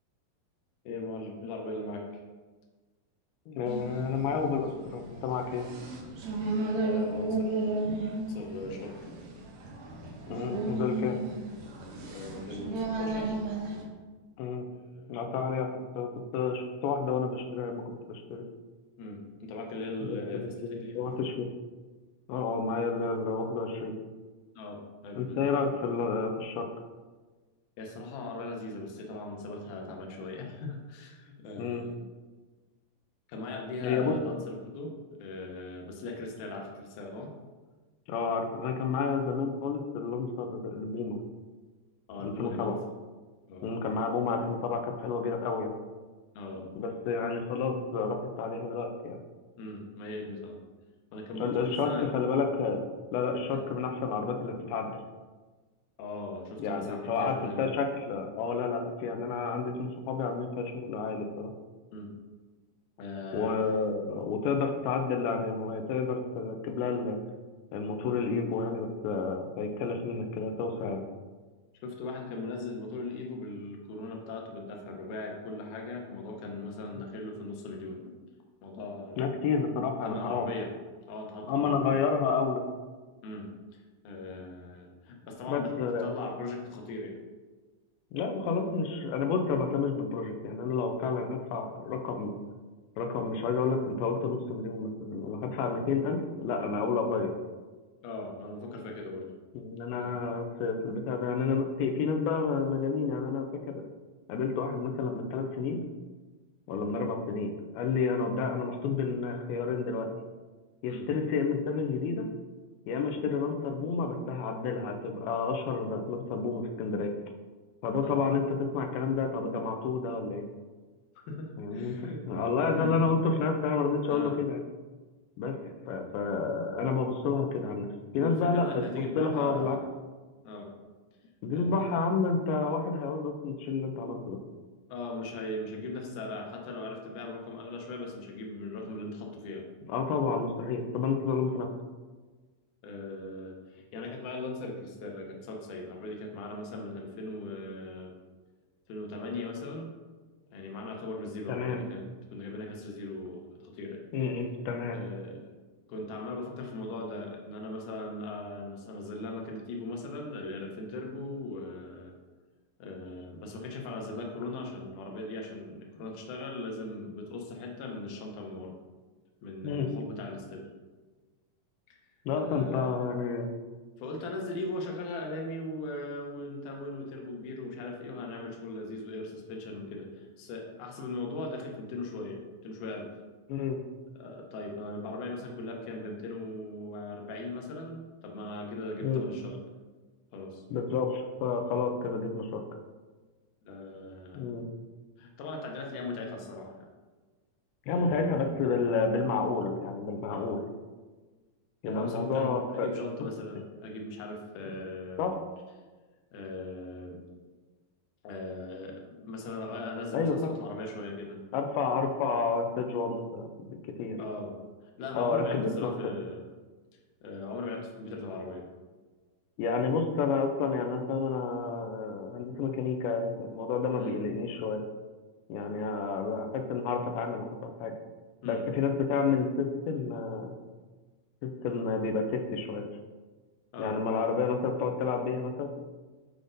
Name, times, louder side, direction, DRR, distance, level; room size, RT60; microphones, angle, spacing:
voice 1, 0.9-2.1 6.8-7.8 8.3-9.0 12.1-13.4 14.7-15.2 19.0-20.4 20.7-21.1 24.6-25.5 27.8-32.0 33.3-34.9 35.2-37.3 42.1-42.8 43.5-44.0 46.3-46.7 49.6-50.6 51.1-52.1 53.5-53.6 56.0-57.7 61.9-62.1 63.0-63.5 71.8-78.2 78.6-79.2 80.0-80.7 81.1-81.9 83.2-85.7 86.0-87.1 88.5-88.7 95.6-95.7 98.0-99.2 100.0-100.2 110.9-111.1 113.1-113.2 118.0-118.2 121.3-122.2 122.7-123.0 124.1-124.3 128.2-129.8 130.4-130.7 131.5-131.9 134.9-139.6 141.5-141.6 142.8-148.1 148.9-149.9 150.5-152.0 152.3-154.0 154.9-155.5 155.9-162.1 162.8-168.7 169.4-170.7 171.9-172.0 172.4-172.9 174.0-183.1 184.2-189.6 190.3-190.6 191.6-191.7 193.6-194.7 195.2-196.8 197.9-198.5 200.3-200.6 201.9-205.3 206.3-207.2 208.2-211.4 214.2-214.5 214.8-216.5 217.2-218.7 224.0-224.2 228.4-228.6 233.7-234.0, left 2 dB, 70° left, 1 dB, 2.1 m, -39 dB
voice 2, 3.5-5.6 10.3-11.2 14.4-14.7 15.1-15.7 15.9-18.5 20.0-21.5 22.3-23.9 25.2-26.7 31.6-31.8 33.8-34.2 38.1-41.2 42.2-42.7 43.6-45.7 46.8-49.2 51.4-52.8 53.1-54.9 56.6-61.5 63.3-67.2 67.7-71.0 79.2-80.5 81.5-82.6 85.5-86.1 88.1-92.3 93.0-97.3 99.5-103.8 104.3-105.8 106.7-110.1 110.8-112.3 112.9-117.1 117.8-120.5 121.6-122.0 122.3-124.6 125.4-125.6 125.9-129.8 131.4-134.4 139.9-141.7 151.5-151.8 154.1-155.0 169.6-169.9 172.3-173.5 183.5-183.8 189.0-189.2 190.7-192.6 194.4-194.6 197.9-200.6 201.8-202.9 205.2-205.4 210.1-210.5 211.5-214.2 215.1-215.9 219.6-224.8 225.5-228.0 228.5-230.5 231.4-232.9 233.8-235.7, left 5 dB, 90° left, 4 dB, 2.5 m, -30 dB
sound 1, 3.6-13.8, right 2 dB, 70° right, 1.9 m, -34 dB
7.9 x 5.0 x 2.6 m, 1.3 s
omnidirectional pair, 4.2 m